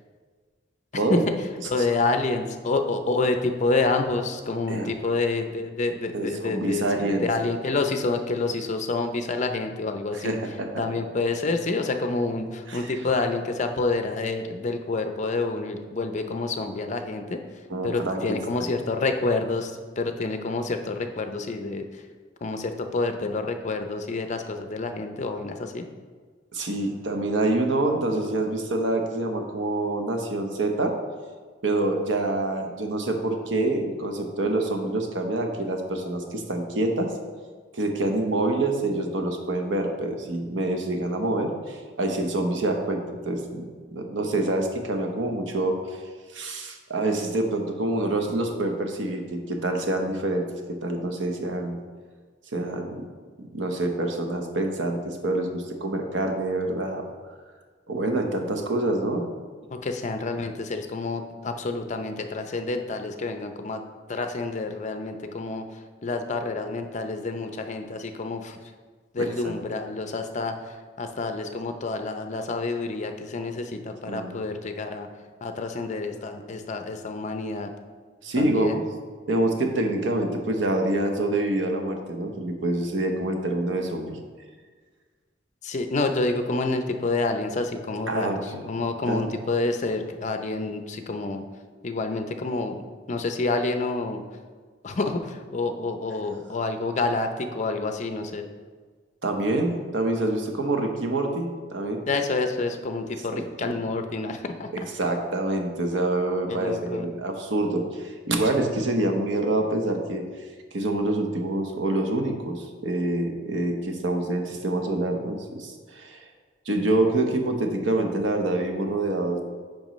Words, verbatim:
O de aliens, o, o, o de tipo de ambos, como un tipo de, de, de, de, de, de, Zombies de- de aliens. alien que los hizo, que los hizo zombies a la gente o algo así. También puede ser, sí, o sea, como un, un tipo de alien que se apodera del del cuerpo de uno y vuelve como zombie a la gente, Como pero tiene como Frankenstein. ciertos recuerdos, pero tiene como ciertos recuerdos y de como cierto poder de los recuerdos y de las cosas de la gente o vainas así. Sí, también hay uno, no sé si has visto la que se llama como Nación Z, pero ya yo no sé por qué el concepto de los zombies los cambian a que las personas que están quietas, que se quedan inmóviles, ellos no los pueden ver, pero si medio se llegan a mover, ahí sí el zombie se da cuenta. Entonces, no, no sé, sabes que cambia como mucho, a veces de pronto como uno los, los puede percibir, que, que tal sean diferentes, que tal, no sé, sean, sean, no sé, personas pensantes, pero les guste comer carne de verdad. O bueno, hay tantas cosas, ¿no? O que sean realmente seres como absolutamente trascendentales, que vengan como a trascender realmente como las barreras mentales de mucha gente, así como uf, Exacto. deslumbrarlos hasta, hasta darles como toda la, la sabiduría que se necesita para Sí. poder llegar a, a trascender esta, esta, esta humanidad Sí, digo, también. digamos que técnicamente pues ya habrían sobrevivido a la muerte, ¿no? Porque pues eso sería como el término de zombie. Sí, no, yo digo como en el tipo de aliens así como Ah, ok. raros, como, como un tipo de ser alien, sí, como igualmente como, no sé si alien o, o, o, o, o algo galáctico o algo así, no sé. También, también se has visto como Ricky Morty, también. Ya eso, eso es como un tipo Sí, Rick and Morty, ¿no? exactamente, o sea, me Qué parece loco. absurdo. Igual es que sería muy errado pensar que, que somos los últimos o los únicos eh, eh, que estamos en el sistema solar, ¿no? Eso es- yo, yo creo que hipotéticamente la verdad vivimos rodeados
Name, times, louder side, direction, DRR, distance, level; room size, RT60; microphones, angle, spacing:
voice 1, 0.9-1.2 4.7-4.9 6.1-7.3 10.1-10.7 12.7-12.9 17.7-18.7 26.5-30.9 31.6-37.1 37.7-46.0 46.3-51.8 52.5-53.1 53.4-57.1 57.9-59.2 69.2-69.5 74.1-74.4 78.2-78.8 79.3-84.2 88.1-88.6 89.1-89.3 99.2-102.0 103.3-103.7 104.7-110.2 110.7-116.3 116.7-119.4, right 2 dB, 75° right, 4 dB, 0.9 m, -26 dB
voice 2, 1.6-10.4 10.8-17.4 17.8-21.8 22.4-25.8 59.7-63.8 64.1-65.7 66.0-68.6 69.1-70.6 71.0-75.1 75.4-77.7 78.4-78.8 85.6-88.3 88.6-91.4 91.8-92.8 93.1-94.2 94.8-98.5 102.1-104.7 106.5-107.1, left 3 dB, 40° left, 6 dB, 0.5 m, -28 dB
9.1 x 5.2 x 3.1 m, 1.5 s
head